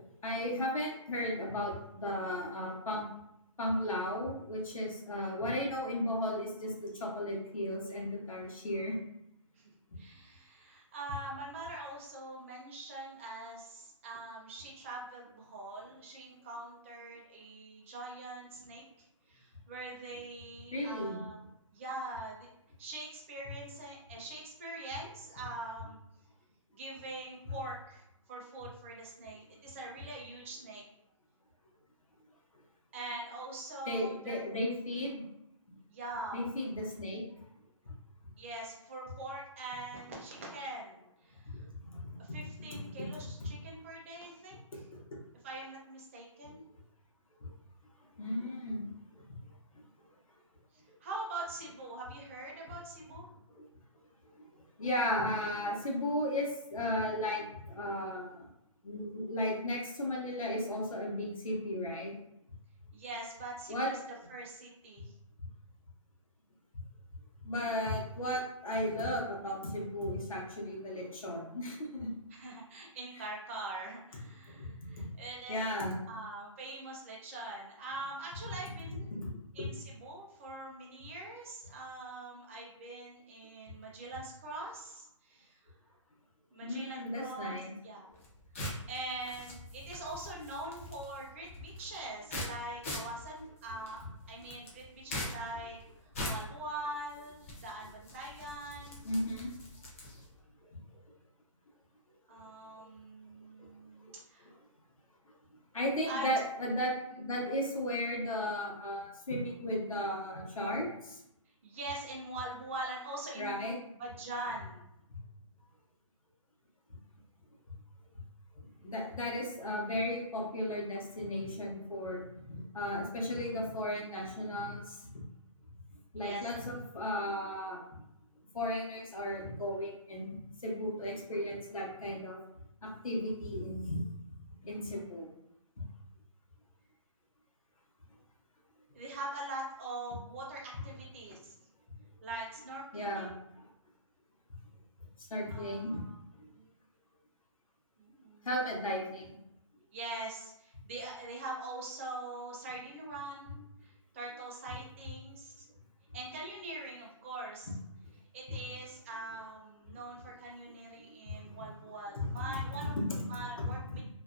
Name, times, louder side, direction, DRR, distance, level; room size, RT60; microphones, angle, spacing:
voice 1, 0.2-3.0 3.6-8.9 20.7-21.2 33.9-35.2 36.3-37.2 41.5-42.0 43.4-43.5 48.2-48.8 49.1-49.2 53.5-53.6 54.8-58.5 58.8-62.2 63.7-63.9 67.4-72.1 74.6-74.7 75.0-75.1 75.5-76.0 79.1-79.7 86.6-87.7 99.0-99.5 104.4-104.5 105.7-111.2 113.3-113.8 118.8-125.0 126.1-127.8 128.5-130.4 130.6-132.4 132.8-134.0 134.6-135.3 140.7-140.8 142.9-143.6 145.3-146.0 148.4-149.3 158.5-158.6 161.0-161.6 162.1-162.3 163.1-163.2 163.6-164.0, left 1 dB, 85° left, -1 dB, 0.9 m, -35 dB
voice 2, 10.0-21.4 21.7-22.5 22.8-26.0 26.7-28.0 28.3-30.8 32.9-34.4 35.1-35.2 35.9-36.4 38.4-41.6 42.2-44.8 45.4-46.6 51.0-53.3 62.9-64.0 64.3-65.1 72.3-75.7 76.1-85.6 86.5-87.6 87.8-88.1 88.6-94.0 94.3-95.8 96.2-99.0 102.3-104.5 106.1-106.3 107.2-107.3 111.6-114.8 126.2-126.8 138.9-141.5 142.2-143.4 145.5-146.1 146.5-146.7 148.0-148.5 149.9-155.6 156.1-157.7 158.3-163.0 163.3-164.0, right 2 dB, 25° right, -2 dB, 0.5 m, -43 dB
sound 1, 88.1-100.4, left 1 dB, 25° left, 0.5 m, -43 dB
2.5 x 2.1 x 2.4 m, 0.80 s
hypercardioid pair, 155°, 17 cm